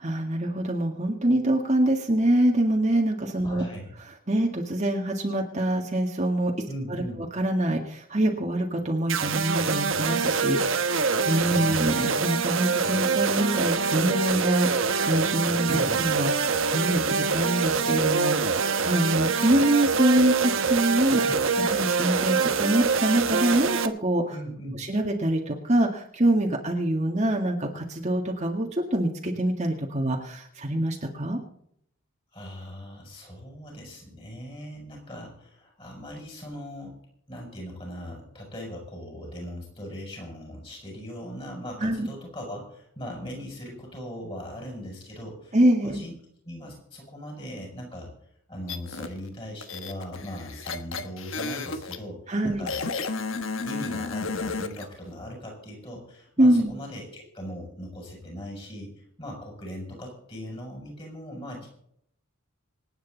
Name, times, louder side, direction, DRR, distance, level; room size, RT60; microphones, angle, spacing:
voice 1, 0.0-3.7 4.3-6.5 6.9-7.0 7.4-21.2 21.6-24.2 24.8-31.4 41.8-42.1 45.5-46.0 52.3-52.7 56.4-56.8, right 1 dB, 30° right, 1 dB, 1.9 m, -25 dB
voice 2, 3.4-3.9 6.7-7.2 11.4-12.0 15.7-16.0 21.0-21.4 24.3-24.8 32.3-37.0 37.3-46.1 46.4-48.1 48.5-52.2 52.4-52.8 53.6-58.9 59.2-61.7, equal, 25° left, 0 dB, 7.2 m, -39 dB
sound 1, 9.1-23.9, right 5 dB, 65° right, 1.2 m, -25 dB
sound 2, 48.7-49.1 49.6-52.0 52.7-54.9, left 4 dB, 65° left, 1.3 m, -32 dB
26.5 x 9.5 x 4.1 m, 0.68 s
head